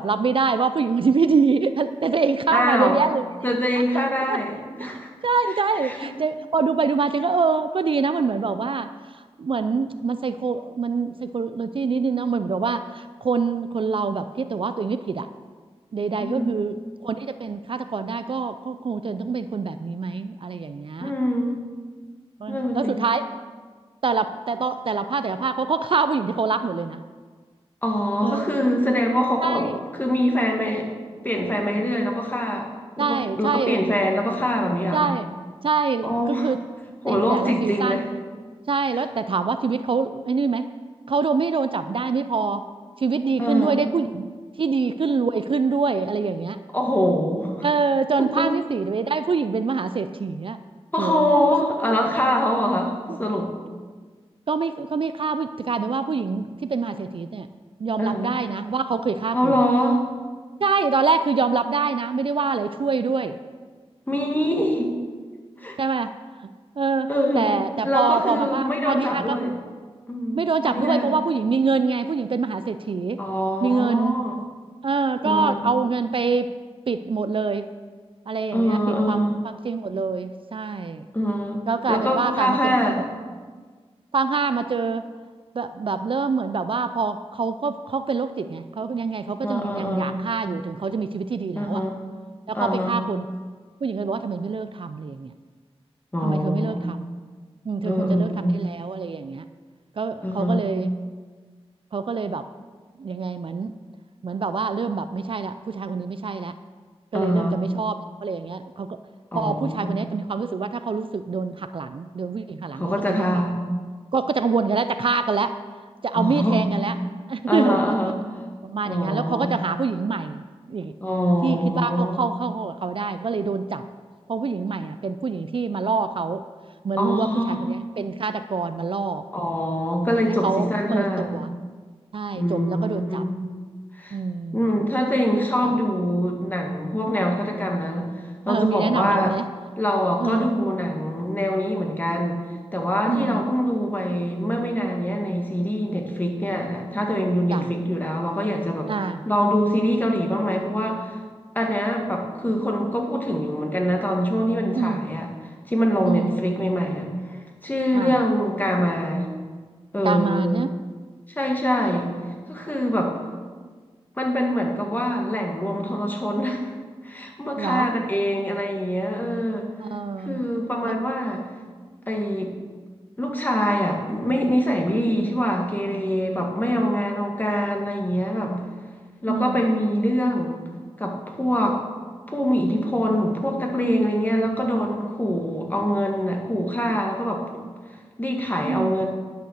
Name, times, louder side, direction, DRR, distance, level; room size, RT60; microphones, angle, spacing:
voice 1, 0.0-3.2 3.9-4.4 4.9-8.9 9.4-15.3 15.9-16.8 17.0-21.1 22.4-23.2 24.0-27.0 28.2-28.4 29.4-29.8 33.0-33.8 34.9-35.2 35.6-36.6 37.1-38.0 38.7-40.7 41.1-42.6 43.0-44.3 44.6-46.6 47.6-50.6 51.0-51.3 53.1-53.2 54.5-57.5 57.8-59.5 60.6-63.4 65.8-66.1 66.8-67.1 67.3-69.5 70.3-73.2 73.6-74.1 74.8-76.5 76.9-77.7 78.3-81.0 81.7-82.9 84.1-85.0 85.6-91.8 92.5-93.3 93.8-95.3 96.2-97.0 97.7-99.4 100.0-100.9 101.9-102.5 103.0-103.7 104.2-106.5 107.1-109.0 109.3-113.3 114.1-115.5 116.0-116.9 117.3-117.8 118.6-120.4 120.7-120.9 121.4-123.8 124.3-126.4 126.8-129.2 130.4-131.5 132.1-133.2 134.1-134.6 135.6-135.7 138.5-139.4 140.2-140.5 143.1-143.4 147.5-147.7 148.9-149.2 154.7-155.0 156.0-156.3 157.9-158.1 160.0-160.7 162.7-162.8 167.6-167.9 169.8-170.4 170.8-171.0 179.3-179.6 188.7-188.9, right 4 dB, 55° right, 11 dB, 0.4 m, -25 dB
voice 2, 2.5-3.0 3.4-5.1 5.7-6.0 16.2-16.6 21.0-21.6 22.5-23.0 27.8-29.7 29.9-30.9 31.2-32.7 33.0-35.2 36.0-36.5 37.0-38.1 43.4-43.8 46.7-47.5 48.2-48.5 50.9-53.5 58.0-58.3 59.3-60.0 64.1-65.0 65.6-65.8 67.1-67.5 67.8-69.5 70.1-71.1 73.2-74.4 75.2-75.7 78.5-79.4 81.1-83.0 89.4-90.2 91.6-92.0 92.5-93.0 96.1-96.9 97.8-98.6 100.2-100.7 107.1-107.6 109.3-110.0 112.7-113.6 116.1-116.8 117.5-118.2 118.8-119.5 121.0-122.3 127.0-127.7 129.3-131.4 132.3-133.5 133.9-134.2 134.5-138.1 138.5-139.4 139.8-142.4 142.7-148.9 149.3-151.2 151.5-159.3 159.9-160.5 161.4-162.1 162.5-163.1 164.2-166.7 167.0-169.7 170.2-171.5 172.1-172.5 173.2-178.6 179.2-180.6 181.0-181.8 182.3-187.4 188.2-189.1, equal, 15° left, 1 dB, 1.9 m, -24 dB
10.5 x 6.7 x 6.5 m, 1.5 s
wide cardioid pair, 75°, 11 cm